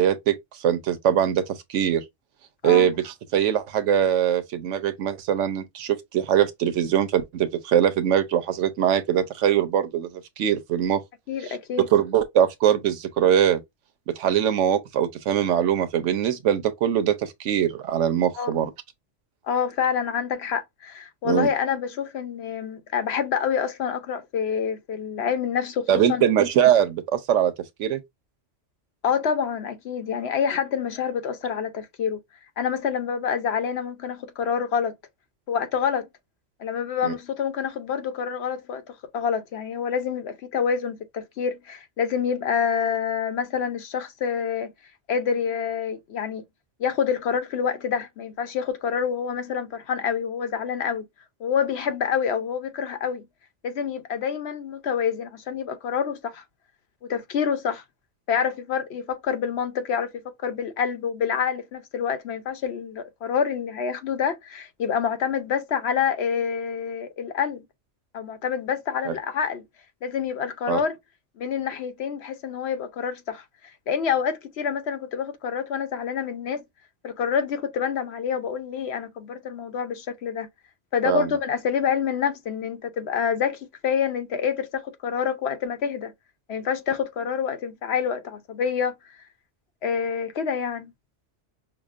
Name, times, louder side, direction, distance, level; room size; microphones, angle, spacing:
voice 1, 0.0-2.0 2.6-11.0 11.5-13.6 14.1-18.7 21.2-21.5 25.9-27.5 27.8-28.0 37.0-37.1 69.0-69.1 70.7-70.8 81.0-81.3, right 9 dB, 85° right, 1.0 m, -22 dB
voice 2, 11.3-11.9 18.4-18.6 19.5-26.3 29.0-32.2 32.6-34.9 35.5-36.1 36.6-44.7 45.1-46.4 46.8-51.0 51.4-53.2 53.6-56.4 57.0-57.8 58.3-67.7 68.1-69.6 70.0-70.9 71.4-73.4 73.9-76.6 77.0-80.5 80.9-86.1 86.5-88.9 89.8-90.9, left 7 dB, 65° left, 0.9 m, -27 dB
5.7 x 2.0 x 2.4 m
omnidirectional pair, 1.2 m